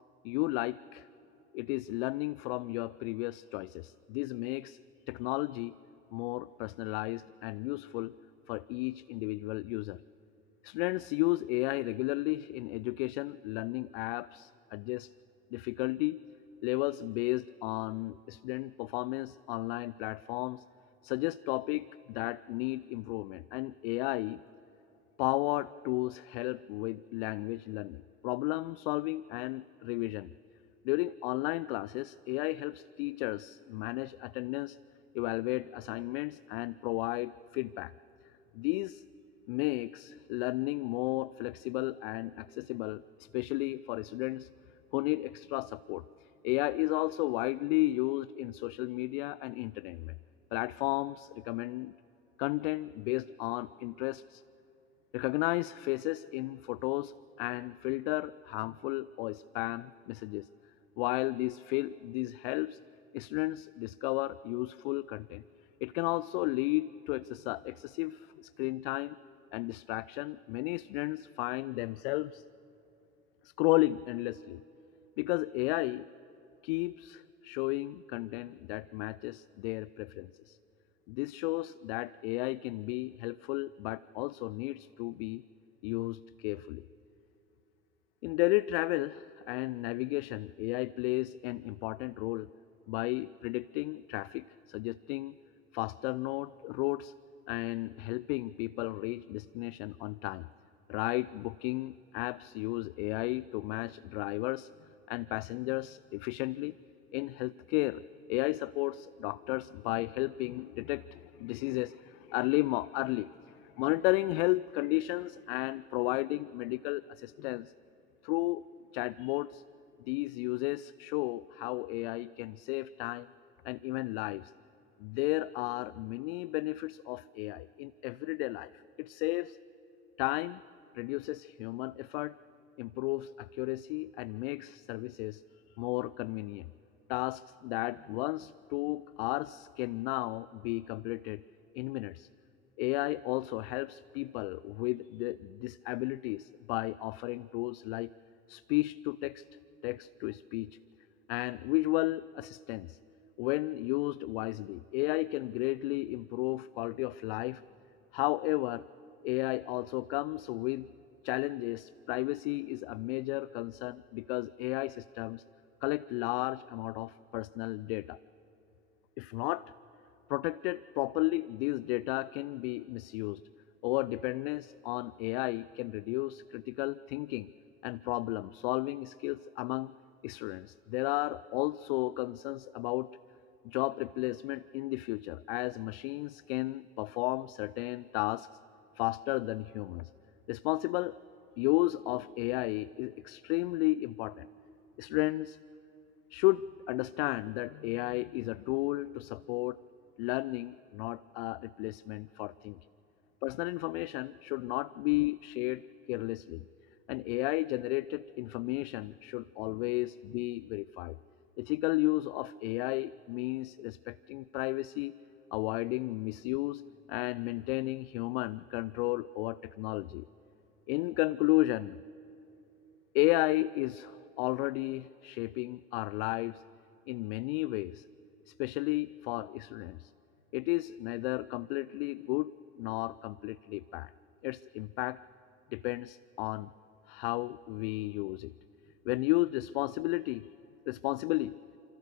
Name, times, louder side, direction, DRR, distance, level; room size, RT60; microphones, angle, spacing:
voice 1, 0.2-1.1 1.5-5.8 6.1-8.1 8.5-10.0 10.6-15.1 15.5-16.2 16.6-20.6 21.0-24.4 25.2-30.3 30.8-34.8 35.1-37.9 38.5-39.0 39.5-44.5 44.9-50.2 50.5-51.9 52.4-54.4 55.1-60.5 61.0-62.8 63.1-65.4 65.8-69.2 69.5-72.4 73.6-74.6 75.2-76.1 76.6-80.6 81.1-85.4 85.8-86.9 88.2-92.5 92.9-95.3 95.7-97.1 97.5-100.5 100.9-106.8 107.1-108.0 108.3-117.7 118.2-118.6 118.9-119.6 120.0-123.3 123.6-124.5 125.0-129.6 130.2-130.6 130.9-132.4 132.8-135.4 135.7-136.7 137.1-141.4 141.7-142.3 142.8-148.1 148.5-149.4 149.8-150.8 151.3-153.0 153.4-157.6 158.1-158.9 159.2-160.9 161.2-165.4 165.8-168.2 169.2-169.6 170.3-173.4 173.8-177.5 177.8-179.9 180.2-183.1 183.6-188.5 189.0-190.1 190.5-191.2 191.6-194.5 195.0-195.6 196.3-199.8 200.2-202.8 203.4-206.6 207.1-211.2 211.6-215.2 215.5-220.3 220.9-222.0 223.1-226.6 227.1-228.0 228.5-230.1 230.5-232.5 232.8-234.1 234.4-235.2 235.7-236.7 237.1-238.5 239.1-240.5 240.9-241.6, left 20 dB, 50° left, 18 dB, 0.5 m, -33 dB
27.0 x 25.5 x 6.9 m, 2.9 s
figure-of-eight pair, 75°, 36 cm